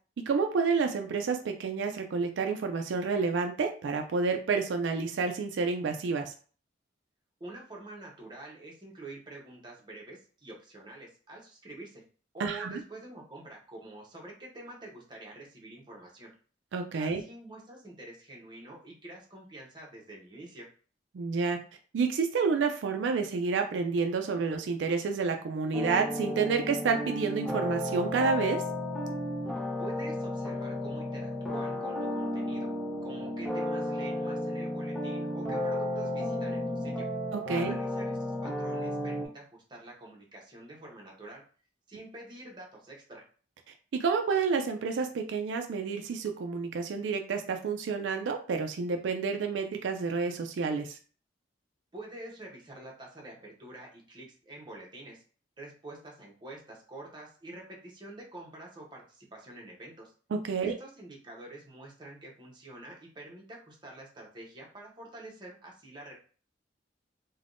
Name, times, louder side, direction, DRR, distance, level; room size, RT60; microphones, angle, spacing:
voice 1, 0.3-6.3 12.4-12.8 16.7-17.2 21.1-21.6 21.9-28.6 37.3-37.8 44.0-51.0 60.3-60.8, right 5 dB, 85° right, 5 dB, 0.4 m, -29 dB
voice 2, 7.4-12.0 12.3-16.3 17.0-20.7 29.8-32.7 33.0-37.1 37.5-41.4 41.9-43.2 51.9-55.2 55.6-60.1 60.6-66.1, right 2 dB, 25° right, -2 dB, 0.8 m, -47 dB
sound 1, 25.7-39.3, left 1 dB, 5° left, 0.5 m, -33 dB
3.4 x 2.2 x 2.5 m, 0.40 s
head